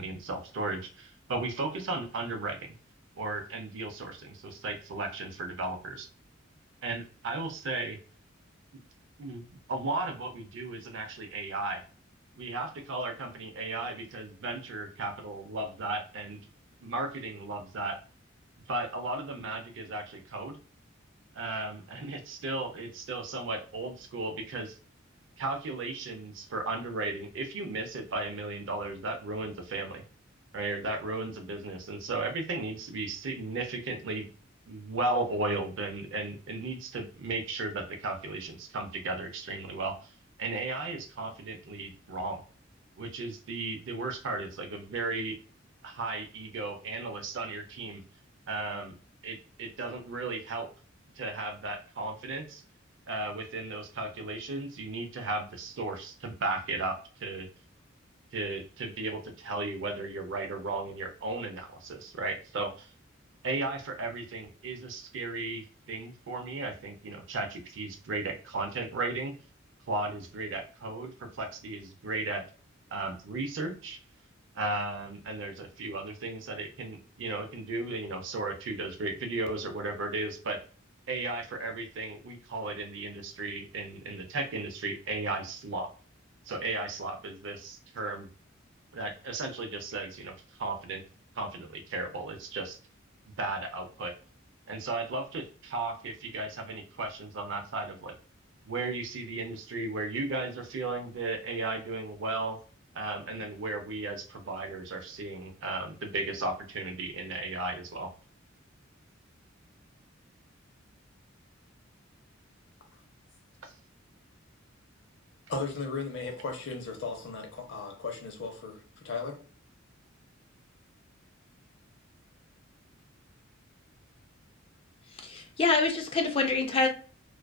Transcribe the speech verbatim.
in self-storage, but we focus on underwriting or and deal sourcing, so site selection for developers. And I will say, a lot of what we do isn't actually A I. We have to call our company A I because venture capital loves that and marketing loves that. But a lot of the magic is actually code. Um, and it's still, it's still somewhat old school because calculations for underwriting, if you miss it by a million dollars, that ruins a family, right? Or that ruins a business. And so everything needs to be significantly well-oiled, and, and it needs to make sure that the calculations come together extremely well. And A I is confidently wrong, which is the, the worst part. It's like a very high ego analyst on your team. Um, it, it doesn't really help to have that confidence uh, within those calculations. You need to have the source to back it up to, to, to be able to tell you whether you're right or wrong in your own analysis, right? So A I for everything is a scary thing for me. I think, you know, ChatGPT is great at content writing. Claude is great at code. Perplexity is great at um, research. Um, and there's a few other things that it can, you know, it can do. You know, Sora two does great videos or whatever it is, but A I for everything, we call it in the industry, in, in the tech industry, A I slop. So A I slop is this term that essentially just says, you know, confident, confidently terrible. It's just bad output. And so I'd love to talk, if you guys have any questions on that side of like where you see the industry, where you guys are feeling the A I doing well, um, and then where we as providers are seeing um, the biggest opportunity in A I as well. Others in the room that may have questions or thoughts on that uh, question as well for, for Tyler? Yeah, I was just kind of wondering, Tyler,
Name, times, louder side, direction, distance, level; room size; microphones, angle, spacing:
voice 1, 0.0-2.8 3.2-6.1 6.8-8.0 9.2-11.8 12.4-16.4 16.8-18.0 18.7-20.6 21.3-24.8 25.4-30.0 30.5-34.3 34.7-40.1 40.4-42.4 43.0-45.4 45.8-48.0 48.5-49.0 49.2-50.7 51.2-52.6 53.1-57.5 58.3-62.9 63.4-69.3 69.9-72.4 72.9-74.0 74.5-80.6 81.1-85.9 86.5-88.3 88.9-90.3 90.6-91.0 91.4-92.8 93.4-94.1 94.7-98.1 98.7-102.6 102.9-108.1 113.6-113.7, right 2 dB, 65° right, 0.5 m, -35 dB
voice 2, 115.5-119.4, left 4 dB, 65° left, 0.6 m, -36 dB
voice 3, 125.2-126.9, left 3 dB, 30° left, 0.4 m, -26 dB
2.4 x 2.3 x 2.2 m
head